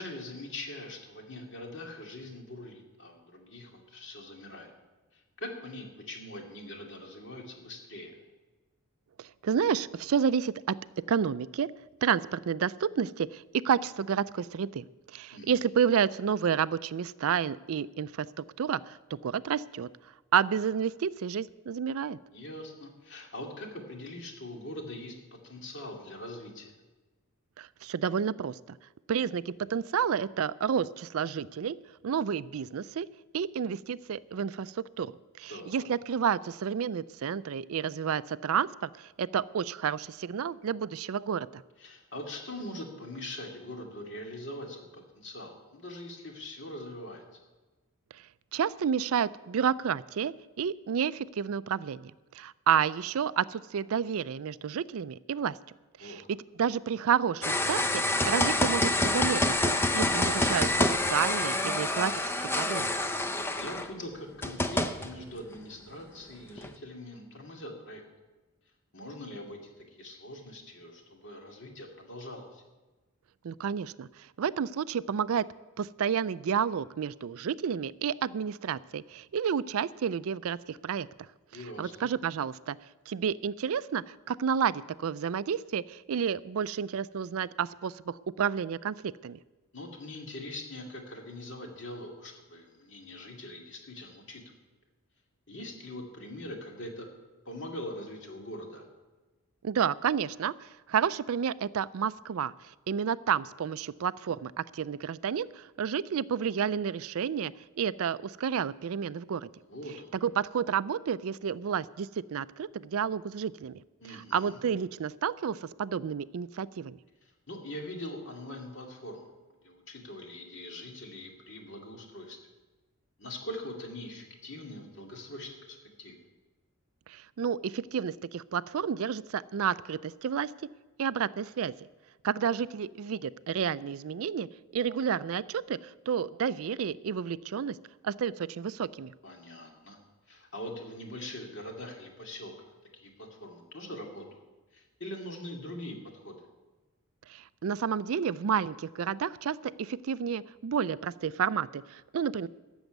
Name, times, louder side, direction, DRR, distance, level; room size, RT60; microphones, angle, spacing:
voice 1, 0.0-4.7 5.1-8.2 15.3-15.5 22.3-26.7 35.5-35.9 41.8-47.2 56.0-56.2 63.6-68.0 68.9-72.6 81.5-81.9 89.7-94.4 95.5-97.1 97.4-98.9 109.6-110.1 114.0-114.6 117.5-119.3 119.6-122.4 123.2-126.2 139.2-140.0 140.3-142.5 143.0-144.4 144.7-146.4, left 1 dB, 55° left, 2 dB, 2.3 m, -42 dB
voice 2, 9.2-10.8 11.1-11.7 12.0-19.9 20.3-22.2 27.6-28.8 29.1-31.8 32.0-33.1 33.3-41.6 48.1-48.2 48.5-55.6 56.0-59.5 59.9-62.9 73.4-74.1 74.4-75.4 75.8-81.1 81.8-82.8 83.1-89.4 99.6-109.5 110.1-113.8 114.1-117.0 127.1-130.5 131.0-131.7 132.2-134.5 134.7-137.8 138.0-139.1 147.3-152.5, right 7 dB, 75° right, 18 dB, 0.4 m, -30 dB
sound 1, 57.4-63.9 64.4-65.1 66.6-66.7, left 1 dB, 10° left, 0.5 m, -27 dB
13.5 x 7.2 x 9.1 m, 1.2 s
head